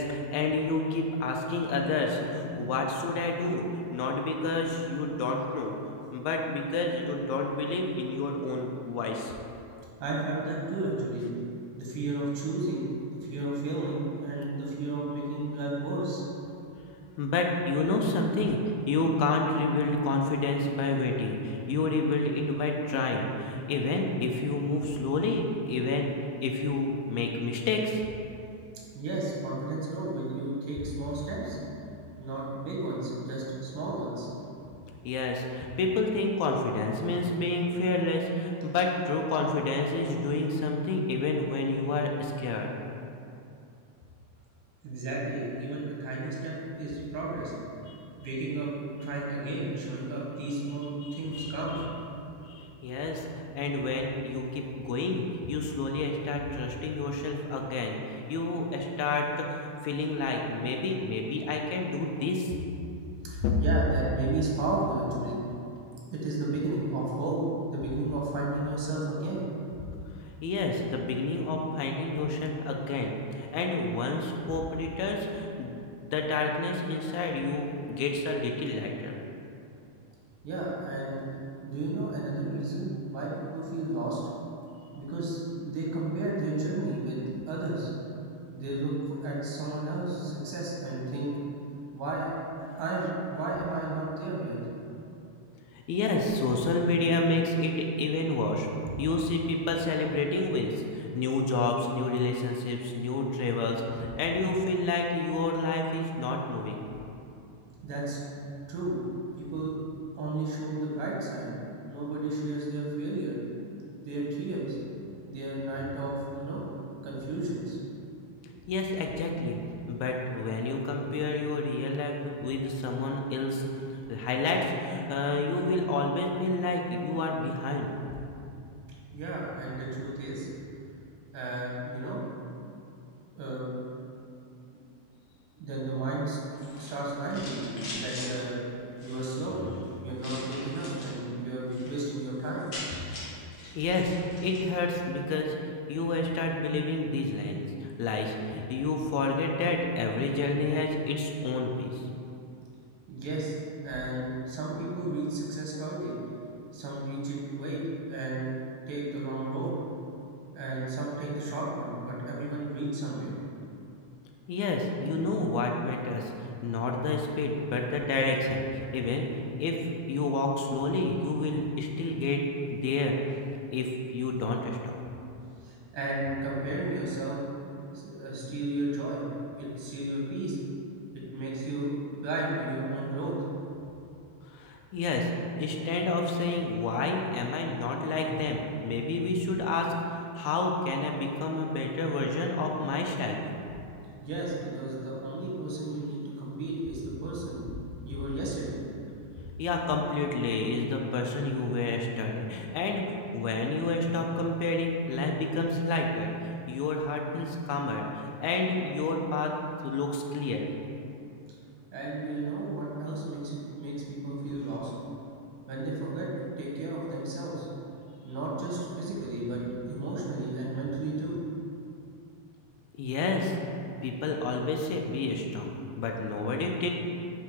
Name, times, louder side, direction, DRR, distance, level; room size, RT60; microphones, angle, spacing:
voice 1, 0.0-5.7 6.1-9.3 17.2-26.1 26.4-28.0 35.1-42.7 47.9-48.0 51.0-51.9 52.4-62.6 63.4-63.6 70.2-79.1 92.7-92.8 95.7-98.7 99.0-106.8 118.7-119.6 119.9-128.0 136.7-136.9 139.6-139.7 140.0-140.3 143.8-144.2 144.4-145.6 145.9-152.1 164.5-172.4 172.7-173.2 173.7-175.0 184.5-185.3 185.6-193.4 199.6-206.3 206.7-209.5 209.8-210.7 223.0-223.6 224.0-225.7 226.0-226.9, left 3 dB, 80° left, 2 dB, 1.8 m, -29 dB
voice 2, 10.0-11.3 11.8-16.2 28.9-31.6 32.2-34.3 44.8-47.5 48.2-48.7 49.0-51.8 63.3-65.4 66.1-67.4 67.7-69.5 80.4-81.2 81.7-84.2 85.0-87.2 87.5-87.9 88.5-88.9 89.2-91.4 91.9-92.3 92.8-94.6 107.8-108.2 108.7-109.0 109.3-109.7 110.2-111.6 111.9-113.4 114.0-114.8 115.2-116.6 117.0-117.8 128.5-128.6 129.1-130.5 131.3-132.2 133.4-133.7 134.7-134.8 135.6-136.4 136.8-138.6 139.0-139.6 140.0-142.7 153.1-153.6 153.8-156.2 156.7-157.8 158.1-158.5 158.9-159.8 160.5-163.4 175.6-177.4 177.9-179.2 179.5-180.6 181.3-183.4 194.2-197.6 198.1-198.8 211.5-211.6 211.9-214.9 215.7-216.3 216.6-217.7 218.2-219.6 219.9-221.4, right 2 dB, 85° right, -3 dB, 2.6 m, -33 dB
sound 1, 136.5-138.3 138.9-139.4 140.2-141.2 141.5-141.9 142.2-142.3 142.5-144.7, left 1 dB, 55° left, 1.4 m, -41 dB
7.0 x 3.4 x 4.6 m, 2.6 s
omnidirectional pair, 3.7 m